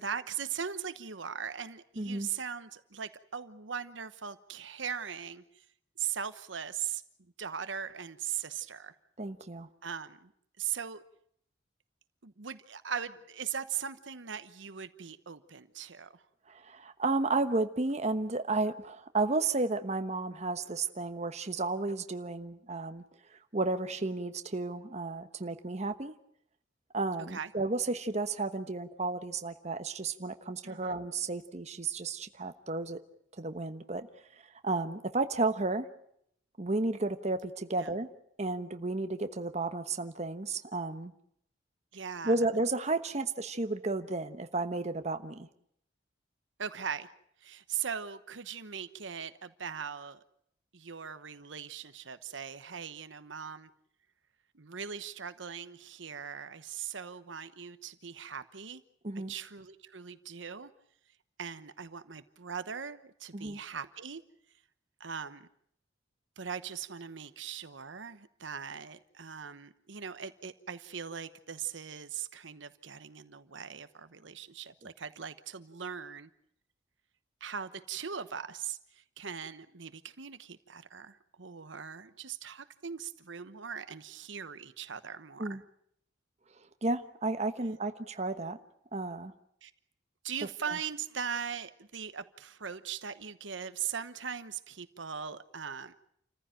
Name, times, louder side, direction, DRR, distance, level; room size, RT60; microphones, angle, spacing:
voice 1, 0.0-5.6 6.0-7.0 7.4-8.9 9.8-10.3 10.6-11.0 12.2-16.2 27.3-27.5 30.6-31.0 37.8-37.9 41.9-42.4 46.6-47.1 47.4-50.2 50.7-53.7 54.5-58.8 59.3-60.7 61.4-64.2 65.0-65.5 66.4-76.3 77.4-85.6 87.6-87.8 89.6-89.7 90.2-95.9, right 7 dB, 80° right, 12 dB, 1.1 m, -40 dB
voice 2, 2.0-2.3 9.2-9.7 16.5-23.0 23.5-26.1 26.9-33.0 33.4-34.1 34.6-35.9 36.6-38.1 38.4-41.1 42.2-45.5 59.0-59.3 63.3-63.6 85.4-85.6 86.8-88.6 88.9-89.3 90.7-90.8, right 3 dB, 35° right, 9 dB, 1.2 m, -32 dB
28.5 x 15.0 x 9.0 m, 0.71 s
head